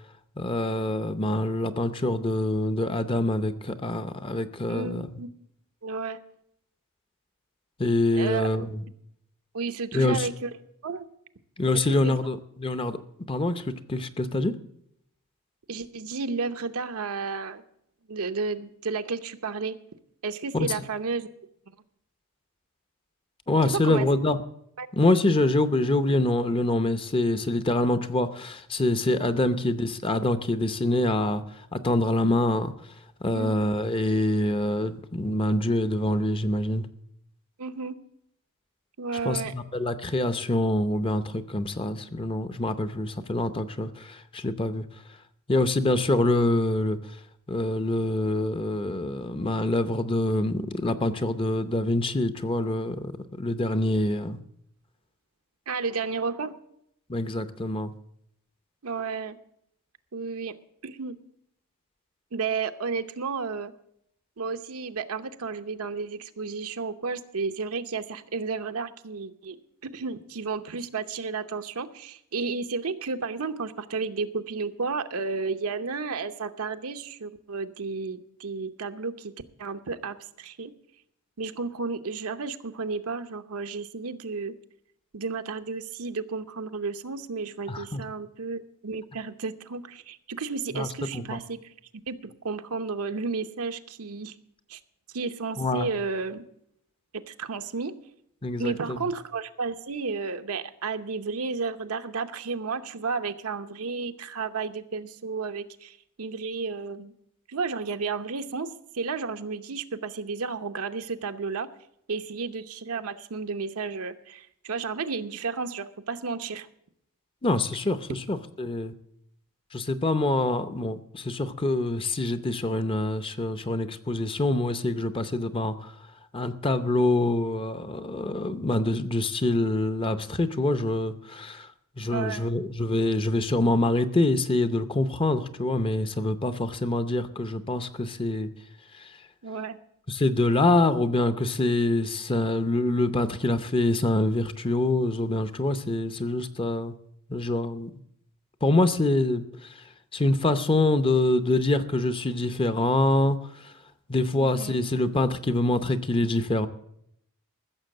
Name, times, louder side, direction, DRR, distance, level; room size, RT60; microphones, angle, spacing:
voice 1, 0.4-5.1 7.8-8.8 9.9-10.3 11.6-13.0 13.3-14.5 20.5-20.7 23.5-24.4 24.9-31.4 31.7-32.7 33.2-36.9 39.2-44.8 45.5-47.0 47.5-53.1 53.4-54.4 57.1-57.9 87.7-88.0 90.7-91.4 95.6-95.9 98.4-99.0 117.4-118.9 119.7-125.9 126.3-131.7 132.0-138.5 138.9-139.1 140.1-146.9 147.3-147.9 148.6-149.8 150.1-153.7 154.1-156.7, left 2 dB, 25° left, 11 dB, 0.6 m, -25 dB
voice 2, 4.7-5.3 5.8-6.2 8.1-8.7 9.5-10.5 10.8-11.1 11.9-12.1 15.7-17.6 18.1-19.8 20.2-21.3 23.8-24.1 24.8-24.9 33.3-33.6 37.6-37.9 39.0-39.5 55.7-56.5 58.8-59.4 60.1-60.5 60.8-61.2 62.3-63.7 64.4-69.6 69.8-79.3 79.6-80.7 81.4-84.5 85.1-91.7 92.1-94.3 94.7-94.8 95.1-96.4 97.1-97.9 98.6-107.1 107.5-111.7 112.1-116.7 132.1-132.5 139.4-139.8 154.3-154.8, right 4 dB, 80° right, 8 dB, 0.8 m, -32 dB
14.5 x 6.9 x 7.7 m, 0.73 s
head